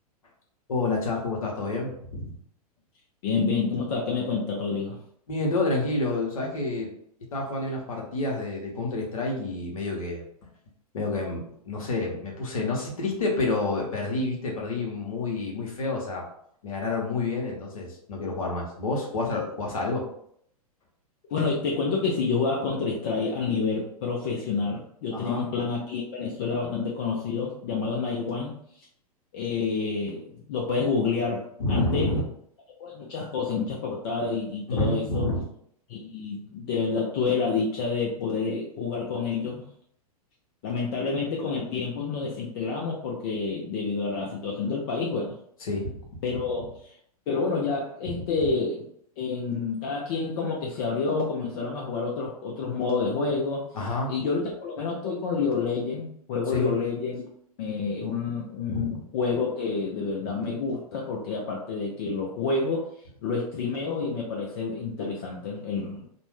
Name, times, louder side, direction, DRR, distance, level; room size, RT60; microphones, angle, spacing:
voice 1, 0.7-2.3 5.3-6.9 7.3-10.2 10.9-16.2 16.6-20.0 25.1-25.5 31.6-32.2 34.7-35.4 45.6-46.0 53.7-54.1 56.5-56.8 58.7-59.0, left 2 dB, 60° left, -1 dB, 1.0 m, -28 dB
voice 2, 3.2-5.0 21.3-28.6 29.3-32.2 32.8-35.2 35.9-39.7 40.6-45.3 46.2-46.7 47.3-48.8 49.2-53.6 54.1-57.2 57.6-62.8 63.2-66.1, left 4 dB, 40° left, -2 dB, 0.5 m, -28 dB
2.5 x 2.1 x 3.2 m, 0.65 s
figure-of-eight pair, 100°, 20 cm